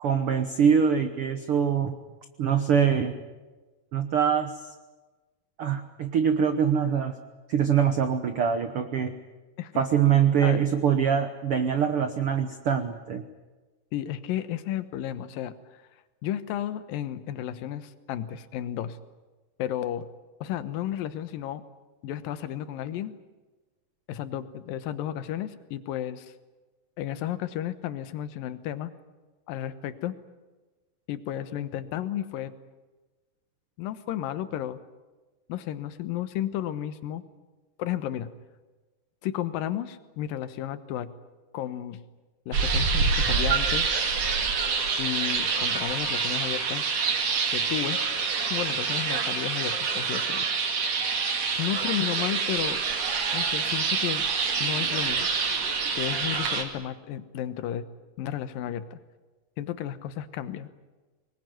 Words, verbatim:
convencido de que eso, no sé, no estás... Ah, es que yo creo que es una situación demasiado complicada. Yo creo que fácilmente eso podría dañar la relación al instante. Sí, es que ese es el problema. O sea, yo he estado en, en relaciones antes, en dos. Pero, o sea, no en una relación, sino yo estaba saliendo con alguien esas, do- esas dos ocasiones y pues en esas ocasiones también se mencionó el tema al respecto y pues lo intentamos y fue, no fue malo, pero no sé, no sé, no siento lo mismo. Por ejemplo, mira, si comparamos mi relación actual con las personas con las que salía antes y comparamos las relaciones abiertas que tuve, bueno, personas no salidas abiertas, por así decirlo. No terminó mal, pero no sé, siento que no es lo mismo, que es muy diferente a más, eh, dentro de una relación abierta. Siento que las cosas cambian.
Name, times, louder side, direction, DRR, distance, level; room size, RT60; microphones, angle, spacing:
voice 1, 0.0-2.0 2.4-3.2 3.9-4.5 5.6-7.1 7.5-9.1 9.7-13.2, right 7 dB, 90° right, 8 dB, 1.2 m, -24 dB
voice 2, 13.9-15.5 16.2-19.0 19.6-20.1 20.4-21.6 22.0-23.1 24.1-26.3 27.0-28.9 29.5-30.1 31.1-32.5 33.8-34.8 35.5-37.2 37.8-38.3 39.2-41.1 41.5-42.0 42.5-43.9 45.0-46.9 47.5-48.0 48.5-50.8 51.6-52.8 53.3-54.2 54.6-55.3 55.9-57.9 58.2-59.0 59.6-60.7, left 11 dB, 75° left, 12 dB, 2.7 m, -33 dB
sound 1, 42.5-56.6, right 5 dB, 55° right, 3.7 m, -26 dB
25.0 x 20.5 x 9.3 m, 1.2 s
omnidirectional pair, 4.3 m